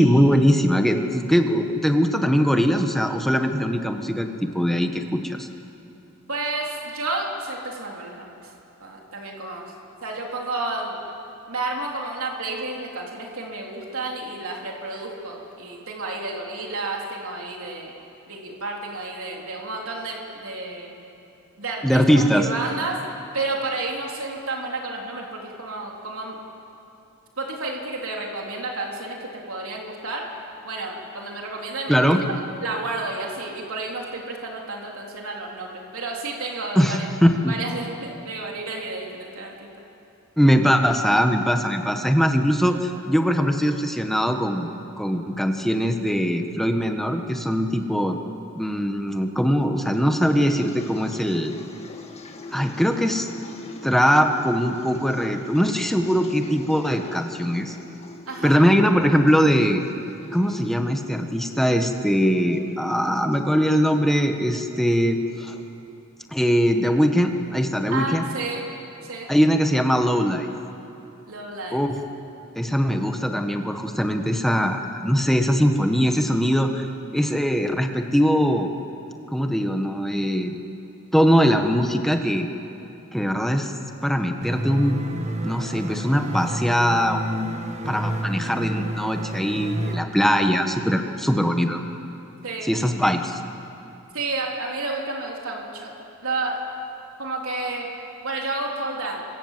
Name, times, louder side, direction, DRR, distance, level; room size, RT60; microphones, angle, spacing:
voice 1, 0.0-5.5 21.8-22.5 31.9-32.2 36.7-37.5 40.4-44.7 45.0-48.2 48.6-51.5 52.5-53.3 53.8-57.8 58.4-59.8 60.3-65.5 66.3-68.3 69.3-70.5 71.7-72.0 72.5-78.7 79.3-80.6 81.1-82.5 83.1-83.7 84.0-85.0 85.4-91.8 92.6-93.4, equal, ahead, 4 dB, 1.4 m, -21 dB
voice 2, 6.3-8.5 8.8-9.7 10.0-11.0 11.5-17.9 18.3-21.0 21.6-23.0 23.3-26.4 27.4-30.3 30.6-37.1 37.5-39.7 58.3-58.6 67.9-68.6 69.1-69.3 71.3-71.8 88.3-88.7 92.4-92.7 94.1-95.9 96.2-96.6 97.2-97.9 98.2-99.2, right 2 dB, 70° right, -1 dB, 3.6 m, -31 dB
sound 1, 49.9-65.6, left 2 dB, 30° left, 1.8 m, -43 dB
sound 2, 84.4-90.0, right 1 dB, 30° right, 1.8 m, -30 dB
30.0 x 25.5 x 7.5 m, 2.9 s
head